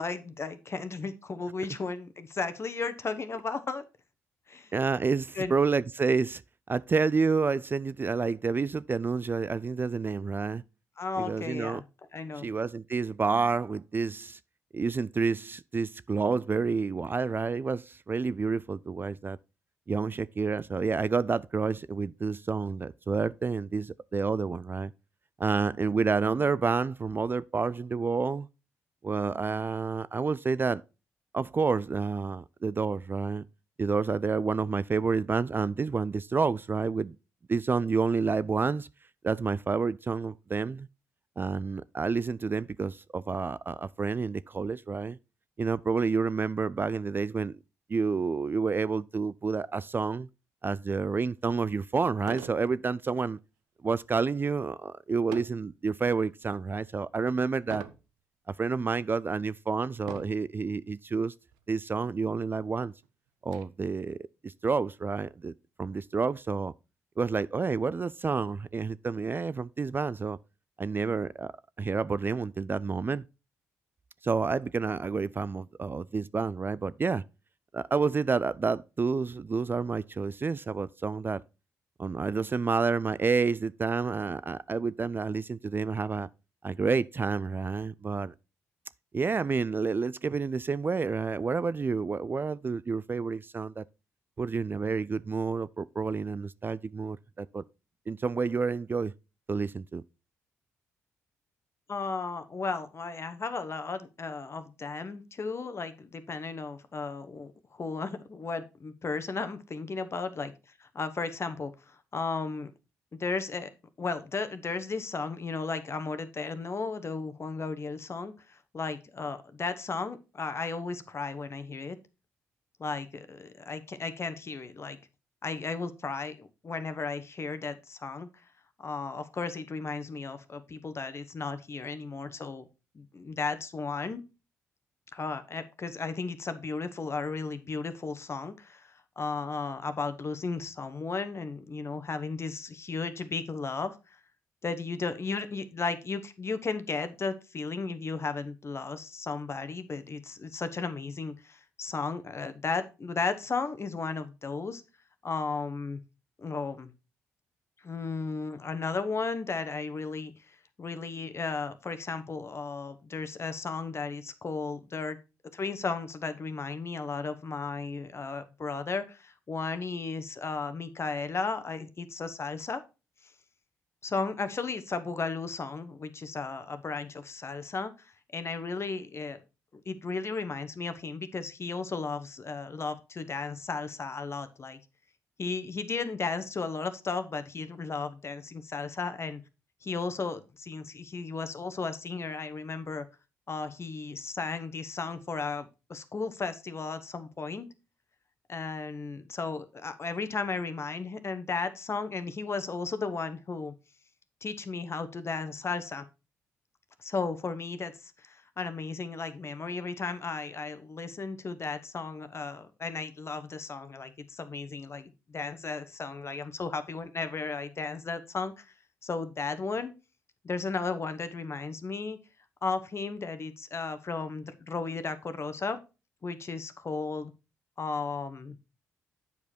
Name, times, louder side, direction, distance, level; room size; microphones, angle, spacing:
voice 1, 0.0-3.8 4.5-4.7 5.3-5.5 11.0-11.8 12.1-12.5 101.9-110.5 110.8-112.7 113.1-113.7 114.0-122.0 122.8-125.0 125.4-128.4 128.8-132.7 132.9-134.2 135.1-144.2 144.6-154.8 155.2-156.0 156.4-156.9 157.8-165.2 165.5-172.8 174.0-179.4 179.7-184.8 185.4-189.4 189.8-193.0 193.5-197.7 198.5-203.7 204.4-206.0 207.0-218.7 219.0-219.9 220.4-222.2 222.6-225.8 226.2-227.3 227.8-228.6, left 4 dB, 45° left, 1.1 m, -35 dB
voice 2, 4.7-6.4 6.7-10.6 11.2-11.8 12.4-14.4 14.7-19.4 19.9-24.9 25.4-28.5 29.0-30.8 31.3-33.4 33.8-37.2 37.5-38.9 39.2-40.9 41.4-45.2 45.6-47.6 47.9-50.3 50.6-53.4 53.8-57.9 58.6-61.3 61.7-62.9 63.4-64.2 64.4-65.5 65.8-66.7 67.2-70.4 70.8-71.5 71.8-73.2 74.2-77.2 77.7-81.4 82.0-86.3 86.6-88.3 89.1-93.8 94.4-97.6 98.1-99.1 99.5-100.0, right 4 dB, 35° right, 0.3 m, -29 dB
puzzle box lid, 52.2-52.6 53.1-53.4 55.3-55.7 56.3-56.7 57.7-58.1 58.8-58.9 60.0-60.5 61.5-61.6 62.0-62.1 62.5-63.6, right 12 dB, 90° right, 0.5 m, -42 dB
8.2 x 5.0 x 4.4 m
hypercardioid pair, 45°, 6 cm